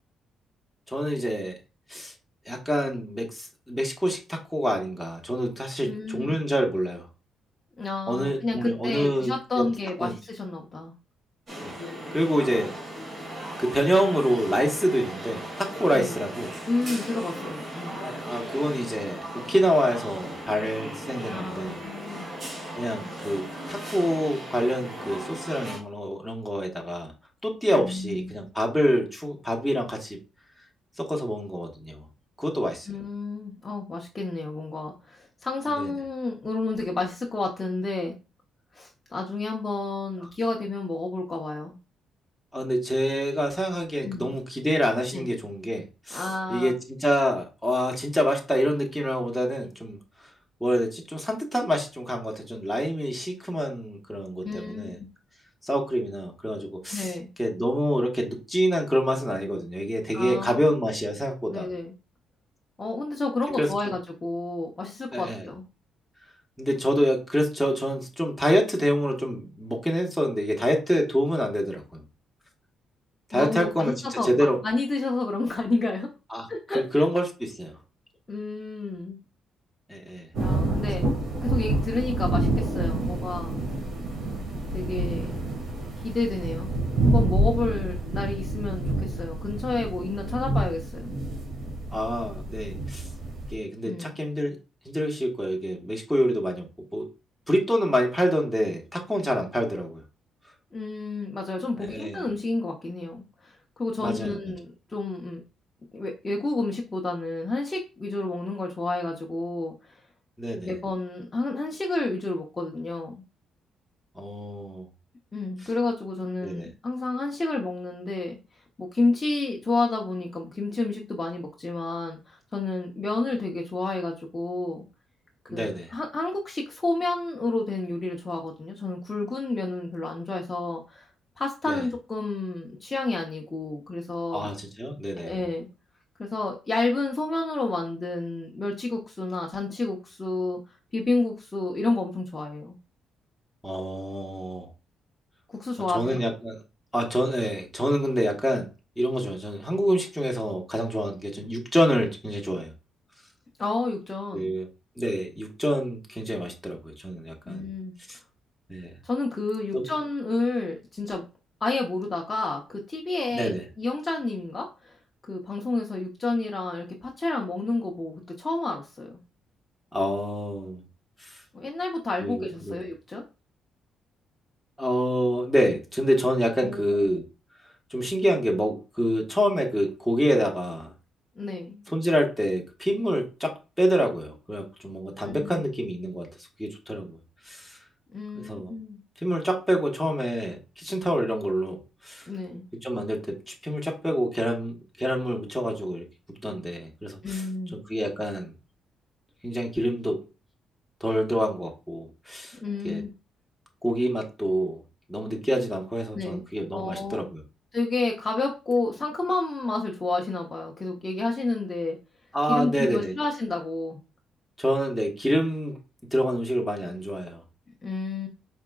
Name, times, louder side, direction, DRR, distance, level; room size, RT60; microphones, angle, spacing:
voice 1, 0.9-1.5 1.9-2.1 2.4-7.1 8.1-9.6 10.0-10.2 11.6-12.7 13.6-16.5 18.0-21.7 22.8-27.1 27.4-30.2 31.0-32.0 32.4-32.9 35.8-35.9 42.5-50.3 50.6-55.0 55.6-57.1 57.4-61.7 63.6-63.9 65.1-65.4 66.6-72.0 73.3-74.6 76.3-76.5 76.7-77.7 79.9-80.3 81.0-81.1 91.9-93.1 93.5-94.6 94.8-96.7 96.9-97.1 97.5-100.0 101.8-102.2 104.0-104.4 110.4-110.7 114.1-114.9 116.4-116.7 125.5-125.9 131.7-131.8 134.3-135.3 143.6-144.7 145.9-146.6 146.9-148.7 149.0-152.7 154.3-154.7 155.0-157.7 158.1-158.2 158.7-158.9 159.7-159.9 163.3-163.6 169.9-170.8 171.2-171.4 172.2-172.8 174.8-177.2 177.9-180.9 181.9-186.3 186.6-187.2 187.5-187.8 188.3-188.7 189.2-192.3 192.8-196.0 196.4-197.4 197.7-198.5 199.4-200.2 201.0-202.6 202.8-203.0 203.8-204.8 205.1-207.4 212.3-213.1 214.6-215.8 216.1-217.4, equal, ahead, 0 dB, 1.3 m, -27 dB
voice 2, 5.8-6.4 7.8-10.9 15.9-16.1 16.7-18.0 21.3-22.3 27.7-28.3 32.9-38.2 38.7-41.8 44.0-44.4 45.1-45.3 46.1-46.7 54.4-55.1 56.9-57.3 60.1-60.6 61.5-61.9 62.8-65.6 73.3-76.1 76.5-76.8 78.3-79.2 80.4-81.0 81.4-83.6 84.7-85.3 86.0-86.7 87.0-91.1 93.8-94.1 100.7-105.4 105.9-110.0 110.6-113.1 115.3-118.4 118.8-124.8 125.5-131.1 131.4-134.5 135.2-135.7 136.2-142.8 145.5-146.2 153.6-154.5 157.5-157.9 159.0-161.2 161.6-165.0 165.3-169.2 171.5-173.2 176.6-177.1 181.4-181.8 185.1-185.6 188.1-189.0 192.3-192.7 197.2-197.8 202.6-203.1 206.1-206.4 206.7-207.2 207.7-212.0 212.5-214.0 217.8-218.3, left 3 dB, 25° left, -1 dB, 0.8 m, -30 dB
sound 1, 11.5-25.8, equal, 45° right, 2.3 m, -37 dB
sound 2, 80.3-93.5, right 2 dB, 70° right, 1.6 m, -28 dB
4.8 x 3.5 x 2.3 m, 0.30 s
cardioid pair, 90°, 0 cm